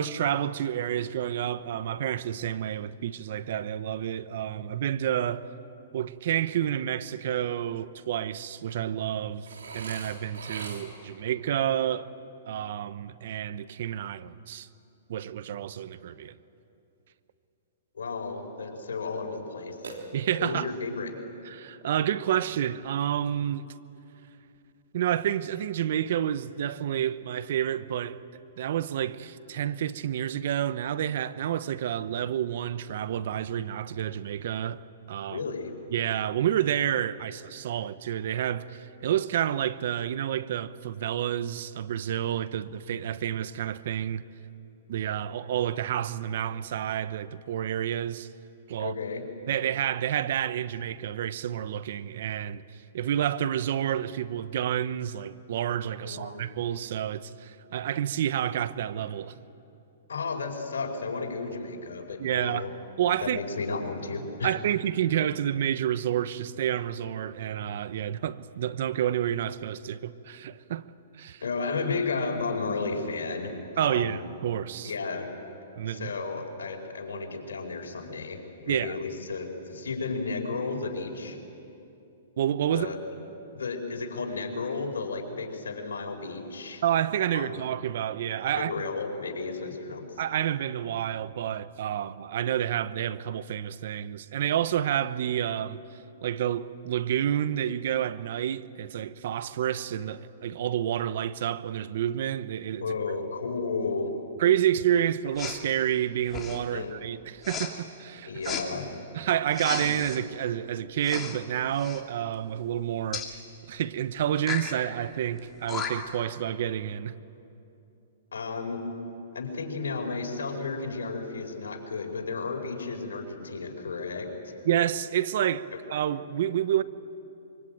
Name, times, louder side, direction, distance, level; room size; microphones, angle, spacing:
voice 1, 0.0-5.4 5.9-9.5 9.7-12.1 12.5-14.7 15.1-16.4 20.1-20.7 21.4-23.7 24.9-28.2 28.6-34.8 35.1-35.4 35.9-44.2 44.9-48.3 48.7-48.9 49.5-52.6 52.9-59.4 62.2-62.6 63.0-63.4 64.4-70.8 71.2-71.4 73.8-74.9 75.8-76.1 78.7-79.0 82.4-82.9 86.8-88.7 90.2-95.8 96.2-102.9 104.4-108.5 109.1-113.4 113.7-117.1 124.6-126.8, right 10 dB, 60° right, 1.0 m, -29 dB
Burping eructation, 9.5-11.2 19.8-20.6, right 4 dB, 85° right, 3.7 m, -41 dB
voice 2, 17.9-19.8 20.4-21.1 35.3-35.7 48.8-49.2 56.0-56.4 60.1-62.7 63.2-64.5 71.4-74.2 74.8-75.3 75.9-81.4 82.7-83.0 83.5-86.8 87.3-87.5 88.5-90.2 102.8-104.2 106.7-106.9 108.3-108.9 118.3-118.9 119.3-124.5, left 4 dB, 85° left, 4.8 m, -33 dB
Respiratory sounds, 105.4-105.6 106.3-106.7 107.4-107.7 108.4-108.7 109.5-110.2 111.0-111.4 111.7-112.0 113.1-113.3 114.4-114.7 115.4-115.5 115.7-116.2, left 7 dB, 20° left, 2.9 m, -35 dB
24.5 x 24.0 x 9.0 m
hypercardioid pair, 135°, 0 cm